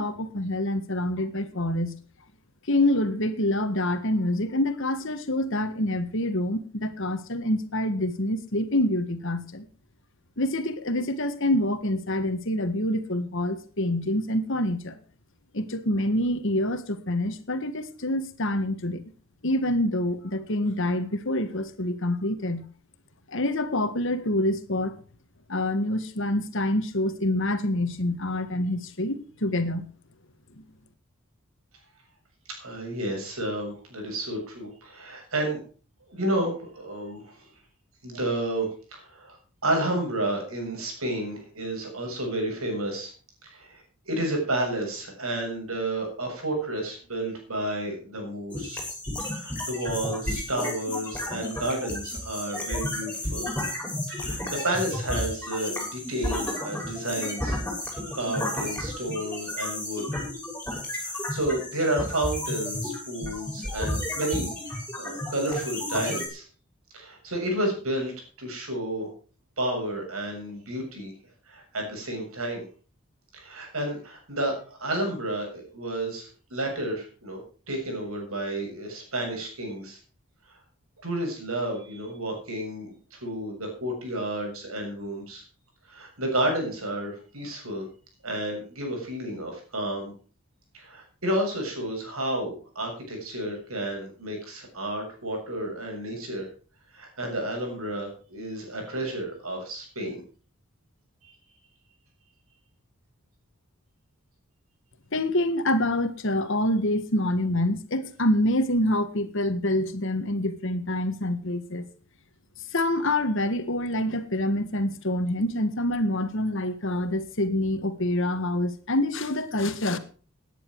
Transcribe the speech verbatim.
top of a hill and surrounded by forest. King Ludwig loved art and music, and the castle shows that in every room. The castle inspired Disney's Sleeping Beauty castle. Visiting, visitors can walk inside and see the beautiful halls, paintings, and furniture. It took many years to finish, but it is still standing today, even though the king died before it was fully completed. It is a popular tourist spot. Uh, Neuschwanstein shows imagination, art, and history together. Uh, yes, um, that is so true. And you know, um, the Alhambra in Spain is also very famous. It is a palace and uh, a fortress built by the Moors. The walls, towers, and gardens are very beautiful. The palace has uh, detailed uh, designs carved in stone and wood. So there are fountains, pools, and many uh, colorful tiles. So it was built to show power and beauty at the same time. And the Alhambra was later, you know, taken over by uh, Spanish kings. Tourists love, you know, walking through the courtyards and rooms. The gardens are peaceful and give a feeling of calm. It also shows how architecture can mix art, water, and nature, and the Alhambra is a treasure of Spain. Thinking about uh, all these monuments, it's amazing how people built them in different times and places. Some are very old, like the pyramids and Stonehenge, and some are modern, like uh, the Sydney Opera House, and they show the culture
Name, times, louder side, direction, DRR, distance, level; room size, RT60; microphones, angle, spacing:
voice 1, 0.0-1.9 2.7-9.6 10.4-15.0 15.5-19.0 19.4-22.6 23.3-25.0 25.5-29.9 30.6-30.7 105.1-111.9 112.7-120.0, left 1 dB, 60° left, 10 dB, 1.7 m, -26 dB
voice 2, 32.6-35.6 36.0-37.5 38.0-43.1 43.4-48.8 49.2-53.5 54.1-57.6 57.8-60.1 61.0-66.5 66.9-69.1 69.6-71.1 71.5-72.7 73.3-77.4 77.7-80.0 80.5-80.6 81.0-85.4 85.9-87.9 88.2-90.1 90.7-96.5 96.9-100.2 101.2-101.3, right 1 dB, 75° right, 2 dB, 7.3 m, -31 dB
sound 1, 48.5-66.3, left 1 dB, 5° left, 6.5 m, -32 dB
17.5 x 10.0 x 4.7 m, 0.39 s
head